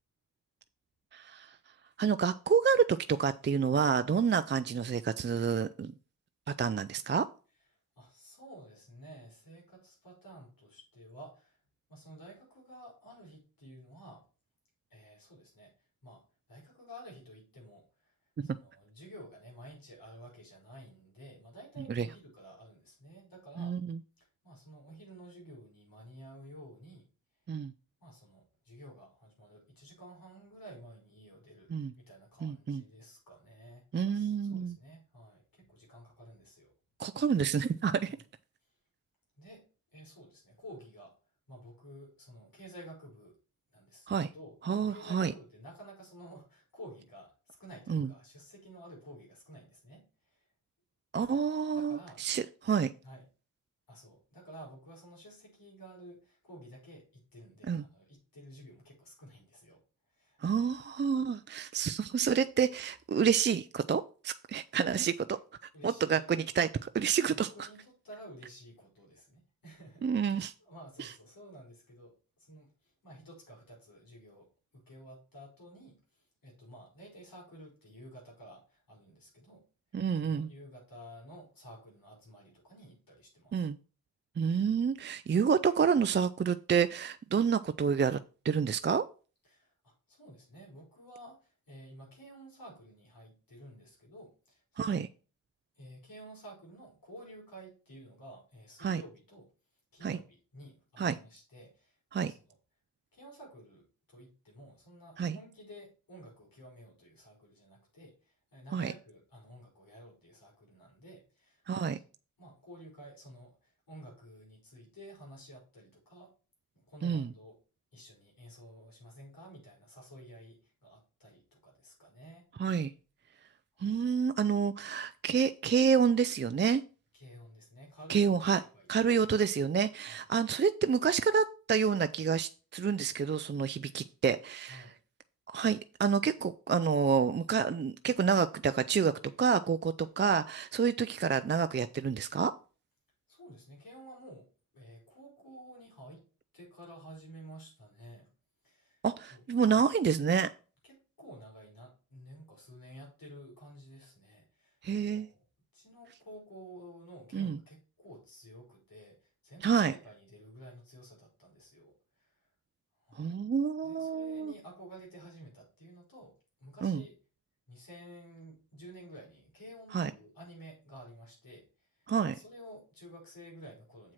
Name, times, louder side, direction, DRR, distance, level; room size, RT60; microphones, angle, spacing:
voice 1, 1.1-1.5 2.0-5.9 6.6-7.3 18.4-18.5 21.9-22.1 23.6-24.0 27.5-27.7 31.7-31.9 32.4-32.8 33.9-34.8 37.0-38.2 44.1-44.3 44.6-45.3 47.9-48.1 51.1-52.9 57.7-57.8 60.4-65.4 65.8-67.5 70.0-70.5 71.0-71.1 79.9-80.5 83.5-83.8 84.4-88.2 88.4-89.0 94.8-95.1 98.8-99.0 100.0-100.2 101.0-101.2 102.1-102.3 105.2-105.4 108.7-108.9 111.7-112.0 117.0-117.3 122.6-122.9 123.8-126.8 128.1-128.6 128.9-134.8 135.5-139.1 139.4-142.5 149.0-150.5 154.8-155.3 157.3-157.6 159.6-159.9 163.2-164.5 166.8-167.0 169.9-170.1 172.1-172.3, right 6 dB, 30° right, 12 dB, 0.4 m, -28 dB
voice 2, 8.0-11.6 11.9-14.3 14.9-18.1 18.4-23.8 24.2-27.1 28.0-36.7 38.1-38.2 39.4-41.2 41.5-43.4 43.7-50.4 51.2-51.4 51.7-52.2 53.0-53.3 53.9-59.8 60.1-60.7 65.7-66.3 67.2-79.7 80.2-83.7 89.4-95.1 95.7-99.5 99.9-102.6 103.1-111.6 111.9-112.0 112.4-116.4 116.7-117.6 117.9-122.5 123.7-124.0 127.1-128.5 128.7-129.4 130.1-130.2 134.7-135.0 143.3-146.3 146.5-148.3 148.6-149.0 149.3-149.9 150.8-155.4 155.7-162.5 163.0-163.3 163.8-167.1 167.7-174.1, right 1 dB, 70° left, -2 dB, 5.0 m, -52 dB
7.6 x 4.7 x 5.7 m, 0.36 s
cardioid pair, 60°, 35 cm